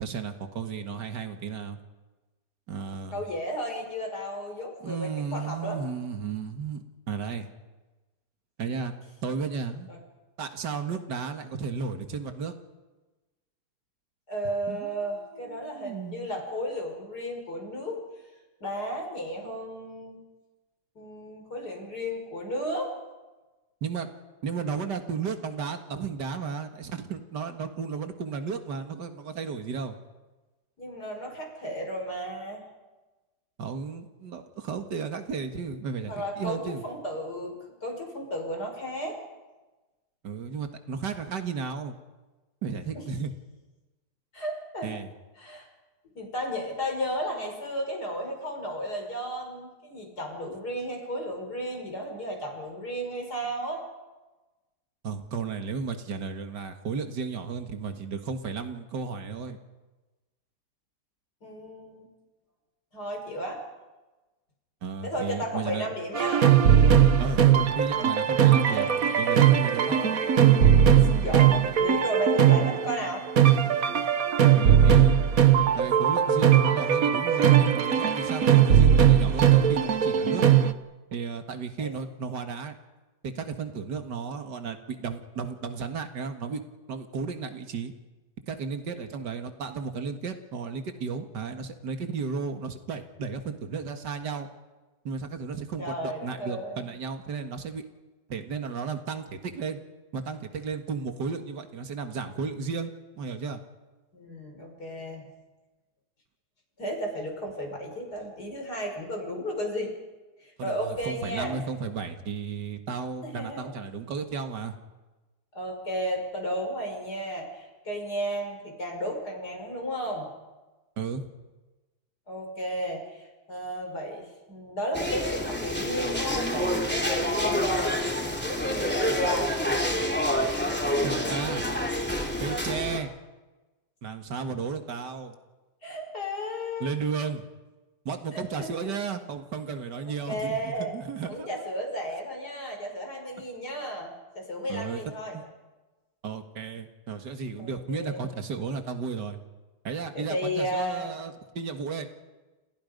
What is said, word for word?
Tao xem là có câu gì nó hay hay một tí nào. À, Câu dễ thôi nghe chưa, tao dốt về mấy cái khoa học lắm. À đây. Đấy nha, tôi biết nha. Tại sao nước đá lại có thể nổi được trên mặt nước? Ờ, cái đó là hình như là khối lượng riêng của nước đá nhẹ hơn khối lượng riêng của nước. Nhưng mà nhưng mà nó vẫn là từ nước đóng đá, tấm hình đá mà tại sao nó nó nó vẫn cùng là nước mà nó có nó có thay đổi gì đâu? Nhưng mà nó khác thể rồi mà. Không, nó không thì là khác thể chứ, phải phải là cấu trúc chứ. phân tử cấu trúc phân tử của nó khác. Ừ, nhưng mà tại, nó khác là khác như nào? Phải giải thích. Nè. Thì ta nhớ ta nhớ là ngày xưa cái nổi hay không nổi là do cái gì trọng lượng riêng hay khối lượng riêng gì đó, hình như là trọng lượng riêng hay sao á. Ờ, câu này nếu mà chỉ trả lời được là khối lượng riêng nhỏ hơn thì mà chỉ được không phẩy năm câu hỏi này thôi. Ừ. Thôi chịu á. À, thế thôi cho ta không phẩy năm điểm nha. Vì khi nó nó hóa đá thì các cái phân tử nước nó gọi là bị đóng đóng đóng rắn lại, nó bị nó bị cố định lại vị trí, các cái liên kết ở trong đấy nó tạo ra một cái liên kết gọi là liên kết yếu, đấy, nó sẽ liên kết nhiều rô, nó sẽ đẩy đẩy các phân tử nước ra xa nhau, nhưng mà sao các phân tử nước sẽ không vận động lại được gần lại nhau, thế nên nó sẽ bị thể nên là nó làm tăng thể tích lên, mà tăng thể tích lên cùng một khối lượng như vậy thì nó sẽ làm giảm khối lượng riêng, mọi hiểu chưa? Ừ, ok. Thế ta phải được không phẩy bảy chứ, ta ý thứ hai cũng gần đúng rồi còn gì. Rồi, ok không phẩy năm hay không phẩy bảy thì tao đang là tao không trả lời đúng câu tiếp theo mà. Ok, tao đố mày nha. Cây nhang thì càng đốt càng ngắn đúng không? Ừ. Ok. À, vậy đó là cái sự thật của làm sao mà đố được tao? Lên đường. Mất một cốc trà sữa nhá, không không cần phải nói nhiều. Okay. Uống trà sữa rẻ thôi nhá, trà sữa hai mươi nghìn nhá, trà sữa mười lăm nghìn thôi. Ok, trà sữa gì cũng được, miễn là có trà sữa uống là tao vui rồi. Đấy nhá, đi ra quán trà sữa đi nhiệm vụ đây.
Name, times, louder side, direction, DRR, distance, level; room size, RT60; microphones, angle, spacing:
voice 1, 0.0-1.8 2.7-3.2 4.8-7.5 8.6-8.9 9.2-9.9 10.4-12.5 14.7-16.3 23.8-24.1 24.4-30.0 33.6-36.8 40.2-42.0 42.6-43.3 44.8-45.1 55.0-59.6 64.8-65.9 67.2-68.9 69.2-70.0 74.5-75.2 75.8-80.6 81.1-82.7 83.2-86.6 86.9-87.9 88.5-94.5 95.0-97.8 98.3-99.8 100.1-103.6 110.6-114.7 121.0-121.3 131.0-131.6 132.4-133.1 134.0-135.4 136.8-137.4 138.1-141.6 144.7-145.0 145.3-145.4 146.2-149.4 149.8-152.1, right 5 dB, 70° right, 6 dB, 2.4 m, -34 dB
voice 2, 3.1-5.8 9.9-10.0 14.3-18.0 18.6-20.2 21.0-22.9 30.8-32.6 36.1-39.2 42.9-43.0 44.3-44.9 45.4-45.7 46.1-53.8 61.4-62.1 62.9-63.6 65.0-66.5 68.5-69.0 69.9-70.2 70.9-73.3 81.8-81.9 95.8-96.8 104.1-105.3 106.8-109.9 110.4-111.6 113.2-113.7 115.5-120.3 122.3-128.0 128.4-129.6 134.5-134.6 135.8-136.9 138.3-138.9 140.1-140.9 141.2-145.4 147.6-148.3 150.1-151.1, equal, 60° left, 2 dB, 6.4 m, -33 dB
sound 1, 66.1-80.7, right 9 dB, 55° right, 1.5 m, -20 dB
sound 2, 124.9-133.0, equal, 5° left, 2.8 m, -28 dB
29.5 x 29.0 x 5.3 m, 1.2 s
omnidirectional pair, 1.9 m